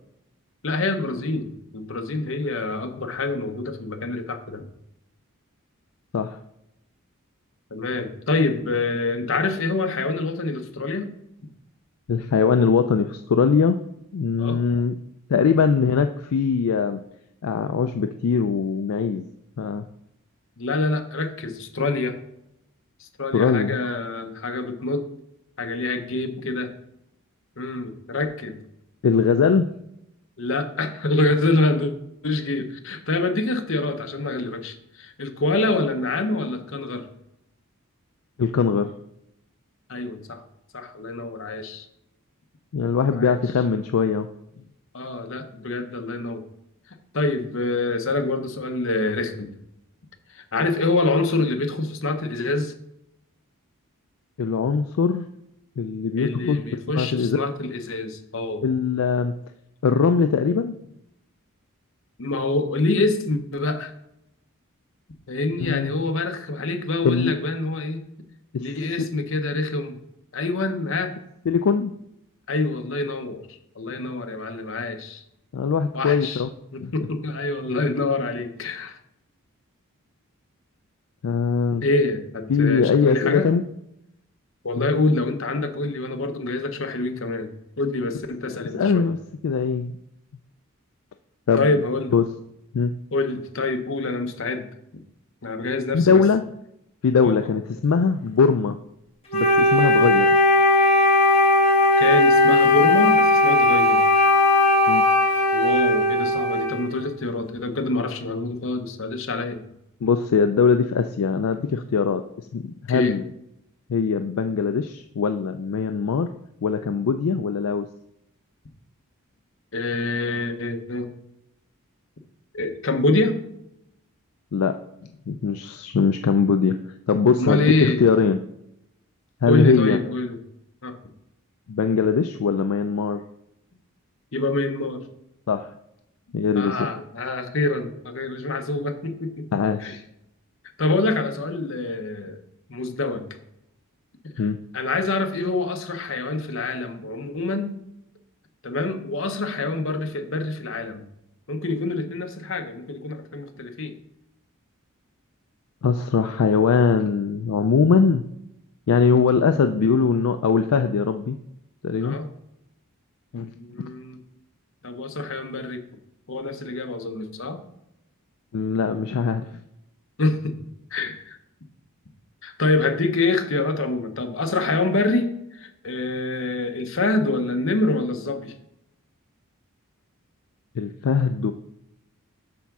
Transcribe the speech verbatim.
لا، هي البرازيل البرازيل هي اكبر حاجه موجوده في المكان اللي تحت ده. صح. تمام. طيب آه، انت عارف ايه هو الحيوان الوطني لاستراليا؟ الحيوان الوطني في استراليا. اه. مم، تقريبا هناك في آه، عشب كتير ومعيز. آه، لا لا لا، ركز. استراليا. استراليا حاجه، استراليا. حاجه بتنط، حاجه ليها جيب كده. امم ركز. الغزال. لا الغزال ما عندوش جيب. طيب اديك اختيارات عشان ما اغلبكش. الكوالا ولا النعام ولا الكنغر؟ الكنغر. ايوه صح صح، الله ينور، عاش. يعني الواحد بيعرف عاش. يخمن شوية. اه لا بجد، الله ينور. طيب آه، اسالك برضه سؤال آه، رخم. عارف ايه هو العنصر اللي بيدخل في صناعة الازاز؟ العنصر اللي اللي بيدخل في صناعة بيخش في الإزاز. صناعة الازاز، اه. ال- الرمل تقريبا. ما هو ليه اسم بقى، فاهمني؟ يعني هو مم. برخم عليك بقى طب ويقول لك بقى ان هو ايه، ليه الس- اسم كده رخم. ايوه ها. السيليكون. ايوه الله ينور. الله ينور يا معلم، عاش. آه، الواحد كويس وحش. اهو. ايوه الله ينور عليك. آه، ايه هت... في مش أي هتقول لي أسئلة حاجه؟ تاني؟ والله قول، لو انت عندك قول لي، وانا برضو مجهز لك شويه حلوين كمان. قول لي بس، انت اسال انت اسألني شويه. بس كده إيه. طب طيب هقول لك. بص. مم. قول لي طيب، قول انا مستعد. انا مجهز في نفسي بس. دولة في دولة اه. كانت اسمها بورما، بس اسمها اتغير. كان اسمها بورما بس اسمها اتغير. مم. واو ايه ده، صعبه دي. طب ما تقول لي اختيارات، ايه ده بجد ما اعرفش المعلومه دي خالص، معلش عليا. بص، هي الدولة دي في آسيا. أنا هديك اختيارات. اسم هل اوكي. هي بنجلاديش ولا ميانمار ولا كمبوديا ولا لاوس؟ إيه... إيه... كمبوديا. لا، مش مش كمبوديا. طب بص، امال هديك ايه؟ اختيارين. هل قول لي طيب، هي قول لي. آه. بنجلاديش ولا ميانمار؟ يبقى ميانمار. صح، هي دي اللي صح. آه. آه اخيرا اخيرا، مش محسوبه. عاش. طب اقول لك على سؤال آه، مزدوج. مم. انا عايز اعرف ايه هو اسرع حيوان في العالم عموما، تمام، واسرع حيوان بري في بري في العالم. ممكن يكونوا الاثنين نفس الحاجه، ممكن يكونوا حاجتين مختلفين. أسرع حيوان عموما. يعني هو الأسد بيقولوا إنه، أو الفهد يا ربي، تقريبا. اه. مم. مم. طب واسرع حيوان بري؟ هو نفس الاجابه اظن، صح؟ لا، مش عارف. طيب هديك ايه اختيارات عموما. طب اسرع حيوان بري، آه الفهد ولا النمر ولا الظبي؟ الفهد.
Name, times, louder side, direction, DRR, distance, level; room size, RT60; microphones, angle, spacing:
voice 1, 0.6-4.6 7.7-11.1 14.4-14.6 20.6-22.2 23.0-25.1 25.6-26.7 27.6-28.6 30.4-31.9 32.2-37.1 39.9-40.4 40.7-41.9 43.1-43.4 44.9-46.4 47.1-49.5 50.3-52.7 56.2-58.6 62.2-63.9 65.3-68.0 68.6-70.0 70.3-71.1 72.5-73.4 73.8-75.2 75.9-76.4 76.7-79.0 81.8-83.5 84.6-89.1 91.5-92.1 93.1-94.7 95.4-96.2 97.2-97.5 102.0-104.1 105.5-109.6 112.9-113.2 119.7-121.1 122.5-123.4 127.4-128.0 129.5-130.4 130.8-130.9 134.3-135.1 136.6-139.5 139.8-140.0 140.8-142.4 142.7-143.3 144.2-144.3 144.7-147.8 148.6-151.0 151.5-153.9 162.0-162.3 163.6-164.2 164.8-165.8 166.3-167.6 170.2-170.6 170.9-171.4 172.4-178.5, left 2 dB, 60° left, 6 dB, 0.8 m, -26 dB
voice 2, 12.1-13.8 14.1-14.9 15.3-17.0 17.4-19.2 19.6-19.9 23.3-23.8 29.0-29.7 38.4-38.9 42.7-44.3 54.4-55.2 55.8-56.6 56.9-57.4 58.6-59.3 59.8-60.8 65.6-65.9 67.0-67.3 68.5-68.6 69.0-69.1 71.5-71.9 75.5-76.5 76.8-76.9 81.2-81.9 82.5-83.6 84.8-84.9 88.5-89.2 89.4-90.0 91.5-91.7 92.1-92.2 92.7-92.9 95.9-96.4 97.0-98.8 99.3-100.4 104.9-105.0 110.0-112.2 112.5-113.2 113.9-116.3 116.6-117.9 124.5-124.7 125.3-126.8 127.1-128.4 129.4-130.0 131.7-133.2 135.5-135.7 136.3-136.9 139.5-140.0 144.4-144.6 155.8-158.2 158.9-161.4 161.8-162.2 163.3-163.9 168.5-169.5 180.8-181.5, left 5 dB, 75° left, 8 dB, 0.4 m, -21 dB
Wind instrument woodwind instrument, 99.3-107.0, left 2 dB, 25° left, 1.6 m, -18 dB
8.3 x 3.5 x 6.0 m, 0.82 s
head